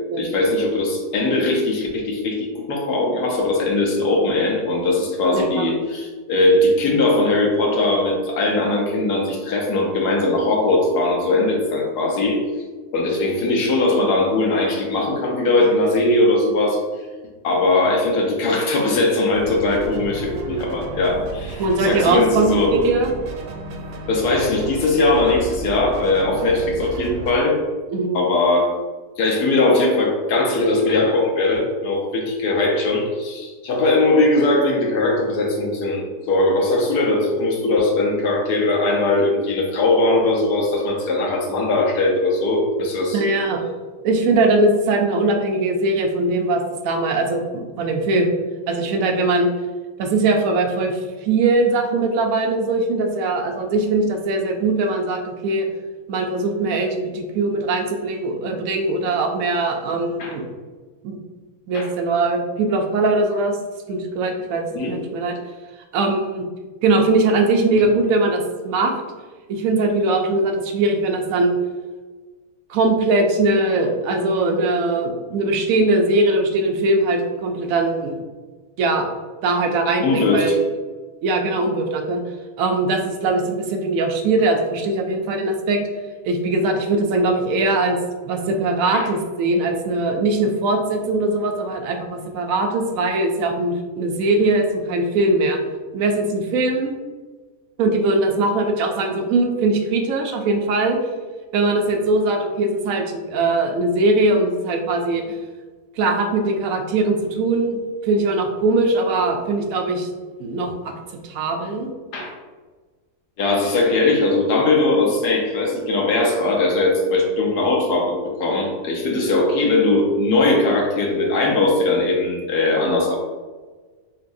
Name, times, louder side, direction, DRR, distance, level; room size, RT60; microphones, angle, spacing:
voice 1, 0.2-12.4 12.9-16.8 17.4-22.7 24.1-27.6 28.1-28.7 29.2-43.2 60.2-60.3 61.7-61.9 64.7-64.9 80.0-80.5 88.9-89.1 112.1-112.3 113.4-123.2, left 2 dB, 75° left, 0 dB, 1.4 m, -20 dB
voice 2, 5.3-5.7 21.6-23.1 27.9-28.2 43.1-43.6 44.0-48.3 48.7-49.5 50.0-55.7 56.1-60.4 61.0-61.2 61.7-63.6 63.9-65.4 65.9-66.4 66.8-68.9 69.5-71.6 72.7-78.2 78.8-79.1 79.4-80.6 81.2-82.2 82.6-85.8 86.2-88.0 88.3-95.6 95.9-96.9 97.8-101.0 101.5-105.4 106.0-110.1 110.4-110.7 111.3-111.9, right 2 dB, 65° right, 3 dB, 1.0 m, -21 dB
sound 1, 19.3-27.4, right 4 dB, 85° right, 1.2 m, -33 dB
5.3 x 2.9 x 2.6 m, 1.4 s
omnidirectional pair, 1.7 m